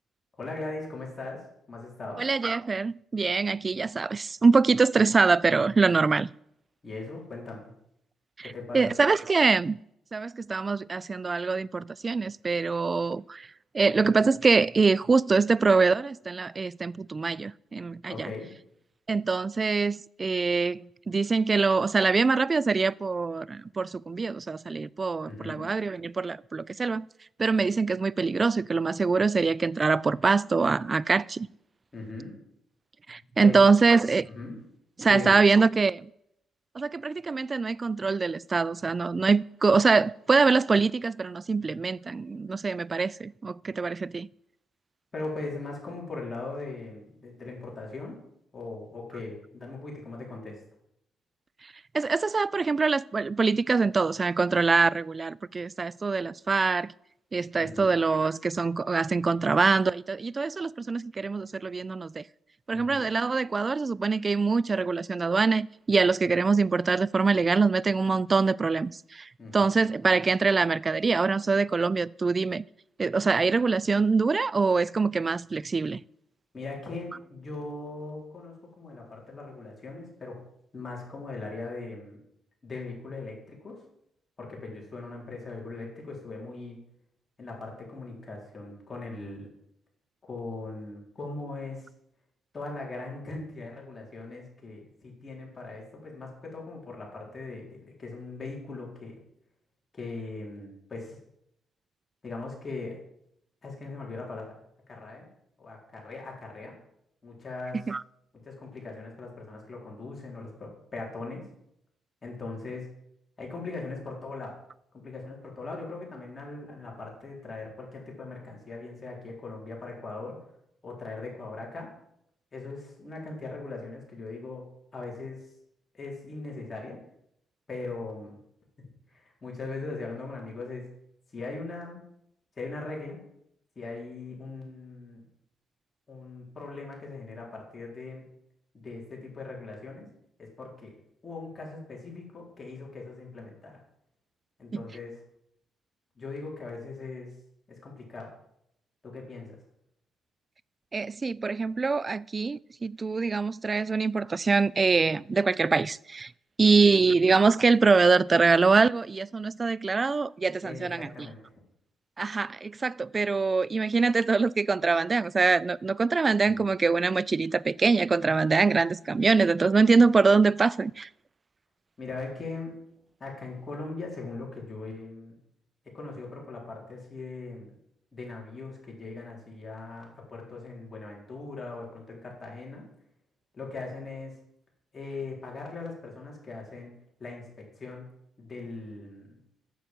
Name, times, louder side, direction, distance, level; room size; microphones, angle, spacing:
voice 1, 0.4-2.2 6.8-7.7 8.4-8.9 18.1-18.5 25.3-25.7 31.9-32.3 33.4-33.6 34.2-34.6 35.0-35.3 45.1-48.2 48.5-50.6 57.6-57.9 62.7-63.0 69.4-69.7 76.5-80.4 80.7-82.2 82.6-83.8 84.4-86.8 87.4-89.5 90.3-91.9 92.5-99.2 99.9-101.2 102.2-103.0 103.6-104.6 104.9-105.3 105.6-106.7 107.2-107.9 108.4-111.5 112.2-112.9 113.4-114.5 114.9-120.4 120.8-121.9 122.5-124.6 124.9-125.5 126.0-127.0 127.7-128.4 128.8-130.9 131.3-132.0 132.6-133.2 133.8-135.2 136.1-138.2 138.7-140.1 140.4-140.9 141.2-143.8 144.6-145.2 146.2-147.3 147.7-148.3 149.0-149.6 156.7-156.8 160.6-161.5 166.4-166.6 172.0-172.7 173.2-175.4 175.9-177.7 178.1-182.8 183.5-184.4 184.9-186.9 187.2-188.1 188.4-189.4, left 3 dB, 30° left, 4.3 m, -39 dB
voice 2, 2.2-6.3 8.4-9.8 10.1-13.5 13.7-18.3 19.1-27.1 27.4-31.5 33.1-34.3 35.0-36.1 36.8-44.3 51.9-56.9 57.3-62.2 62.7-72.6 73.0-76.0 107.9-108.0 144.7-144.9 150.9-156.3 156.6-161.3 162.2-171.1, right 4 dB, 30° right, 0.3 m, -24 dB
9.4 x 6.7 x 7.5 m
cardioid pair, 90°, 0 cm